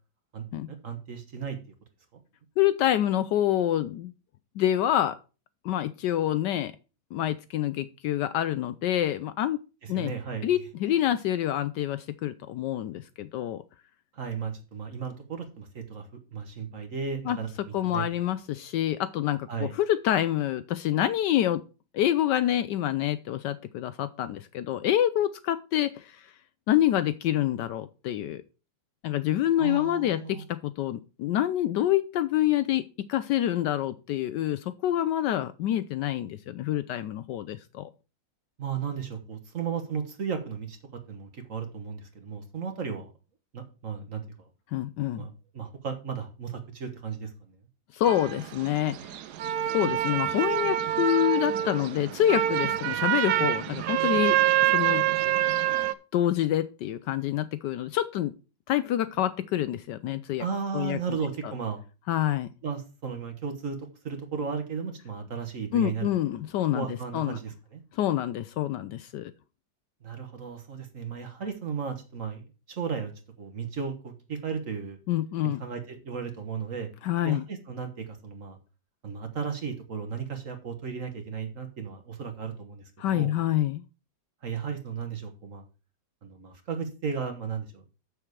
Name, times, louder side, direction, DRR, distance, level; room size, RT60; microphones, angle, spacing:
voice 1, 0.3-1.6 2.1-2.2 9.8-10.5 14.1-17.5 17.8-18.1 19.5-19.7 29.6-30.4 38.6-43.1 43.5-44.5 45.1-47.3 60.4-61.8 62.6-66.1 66.7-67.8 70.0-73.1 73.4-75.0 75.4-76.9 77.2-78.6 79.0-83.3 84.4-85.6 86.2-87.8, right 6 dB, 45° right, 6 dB, 1.4 m, -35 dB
voice 2, 2.6-4.1 4.6-5.2 5.6-6.7 7.1-9.6 9.9-10.1 10.4-13.6 17.3-17.4 17.7-21.6 21.9-26.3 26.7-28.4 29.0-32.8 33.1-37.9 44.7-45.3 47.9-49.1 49.7-55.0 56.1-58.3 58.7-60.4 60.7-61.0 61.4-61.5 62.1-62.5 65.7-67.4 67.9-69.3 75.1-75.6 77.0-77.4 83.0-83.8, left 12 dB, 75° left, 13 dB, 1.1 m, -27 dB
sound 1, 48.0-55.9, right 12 dB, 70° right, 1.0 m, -26 dB
7.2 x 6.6 x 4.7 m, 0.33 s
omnidirectional pair, 2.1 m